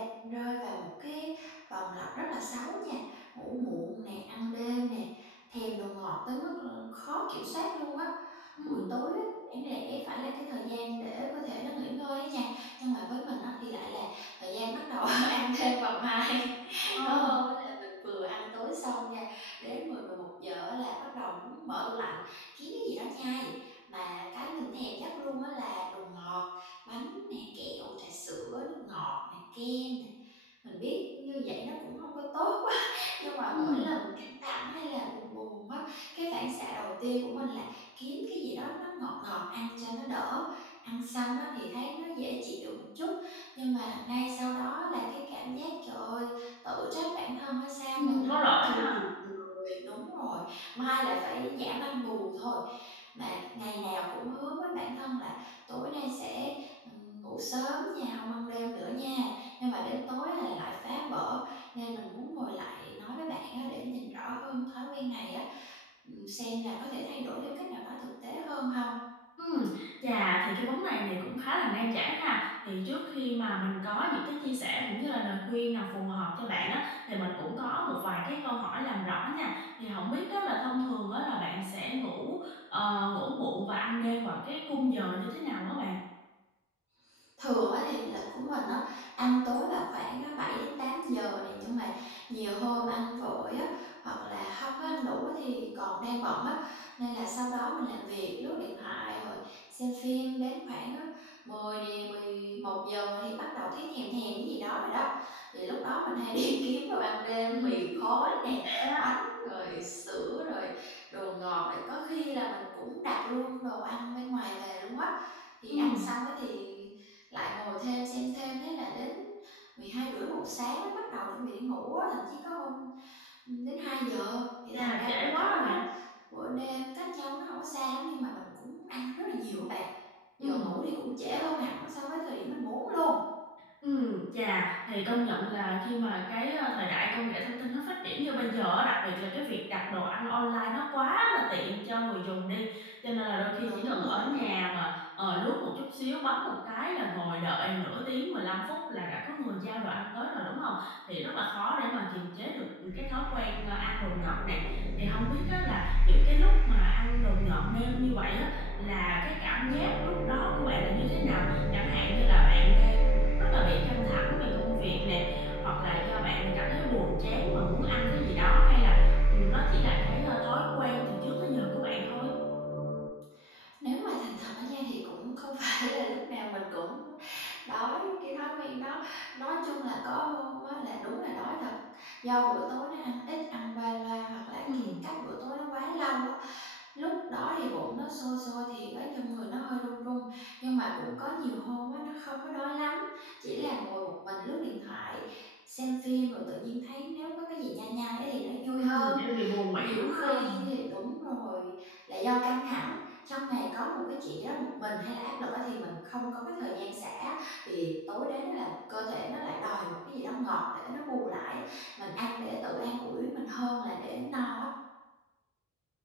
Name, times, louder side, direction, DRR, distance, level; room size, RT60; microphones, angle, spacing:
voice 1, 0.0-68.9 87.1-126.0 126.3-129.9 130.4-133.2 143.6-144.4 173.3-214.6, right 1 dB, 25° right, -12 dB, 1.0 m, -36 dB
voice 2, 8.6-8.9 16.9-17.3 33.5-33.9 47.9-49.0 69.4-86.0 107.5-107.7 108.6-109.0 115.7-116.0 124.7-125.8 130.4-130.7 133.8-172.3 184.6-185.0 198.8-200.6, equal, 25° left, -10 dB, 1.0 m, -33 dB
sound 1, 152.9-170.2, equal, 70° right, 0.8 m, -26 dB
sound 2, 159.6-173.1, right 2 dB, ahead, 0.6 m, -35 dB
2.6 x 2.1 x 2.3 m, 1.0 s
wide cardioid pair, 175°, 29 cm